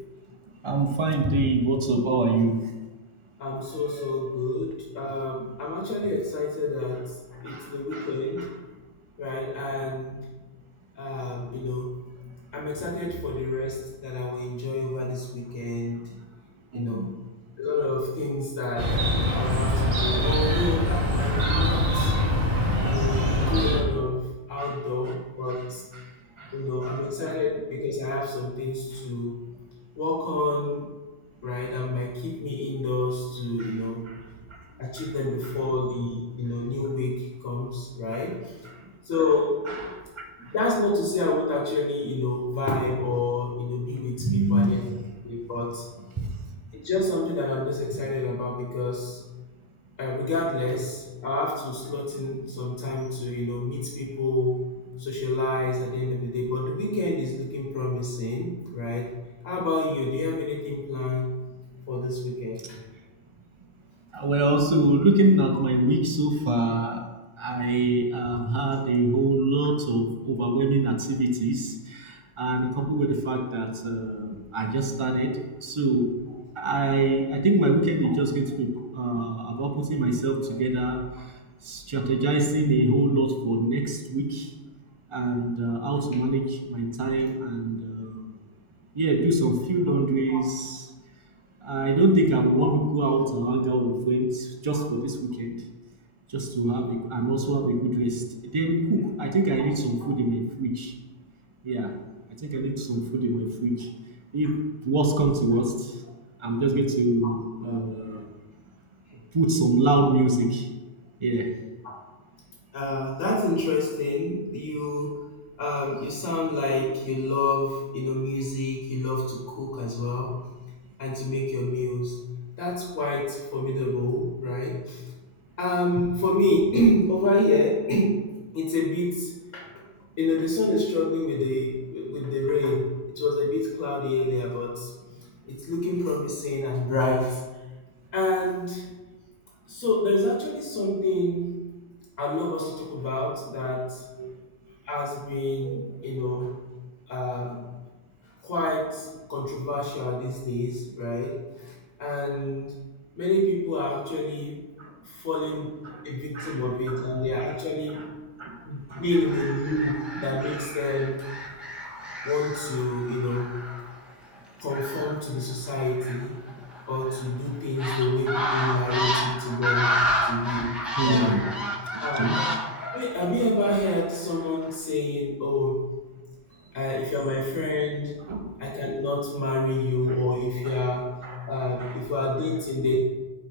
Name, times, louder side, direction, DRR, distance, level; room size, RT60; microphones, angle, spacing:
voice 1, 0.6-2.6 3.7-4.1 7.4-8.1 8.4-8.5 16.7-17.1 24.6-24.7 25.9-26.1 26.4-26.5 26.8-27.0 33.6-33.8 34.1-34.2 34.5-34.6 35.0-35.1 38.1-38.3 38.6-38.8 39.7-40.0 40.4-40.5 44.2-45.0 46.2-46.3 64.1-67.0 67.4-76.1 76.6-81.3 81.6-84.5 85.1-88.2 88.9-90.8 91.6-95.6 96.3-98.2 98.5-100.9 101.6-101.9 102.4-103.9 104.3-104.5 104.8-106.0 106.4-108.3 109.3-110.7 111.2-111.5 144.2-144.3 145.6-145.8 154.8-154.9 155.8-156.0 156.3-157.1 157.9-158.0 158.4-158.6 158.9-159.0 167.8-168.0 168.4-168.5 168.9-169.1 171.0-171.4 172.1-172.4 178.3-178.4 180.7-180.8 181.2-181.5 181.8-182.0, right 2 dB, 50° right, 4 dB, 0.3 m, -25 dB
voice 2, 3.4-7.1 7.4-8.5 9.2-10.2 11.0-11.9 12.5-16.0 16.7-17.1 17.6-18.9 19.3-22.1 22.8-25.8 26.5-29.4 30.0-30.9 31.4-34.0 34.8-38.6 39.0-39.5 40.4-44.8 45.2-45.8 46.8-49.2 50.0-54.6 55.0-59.1 59.4-61.3 61.9-62.6 90.3-90.4 94.7-94.8 107.6-107.8 112.7-115.1 115.6-120.3 121.0-122.2 122.6-125.1 125.6-128.2 128.5-129.6 130.2-134.9 135.4-137.4 138.1-138.8 139.7-141.5 142.2-144.0 144.8-146.5 147.1-147.6 148.4-152.7 153.2-154.6 155.0-155.7 156.0-158.0 158.6-161.2 162.2-163.5 164.6-166.3 166.9-170.0 170.2-170.7 171.0-171.4 172.0-172.3 172.8-175.8 176.7-178.1 178.6-181.1 181.5-183.0, left 2 dB, 80° left, -2 dB, 1.4 m, -28 dB
Chirp tweet, 18.8-23.8, left 1 dB, 90° right, 1.7 m, -23 dB
sound 1, 159.1-163.9 164.6-167.4 167.8-174.2 174.6-174.8, equal, ahead, 0.6 m, -30 dB
4.9 x 4.3 x 4.5 m, 1.2 s
omnidirectional pair, 1.3 m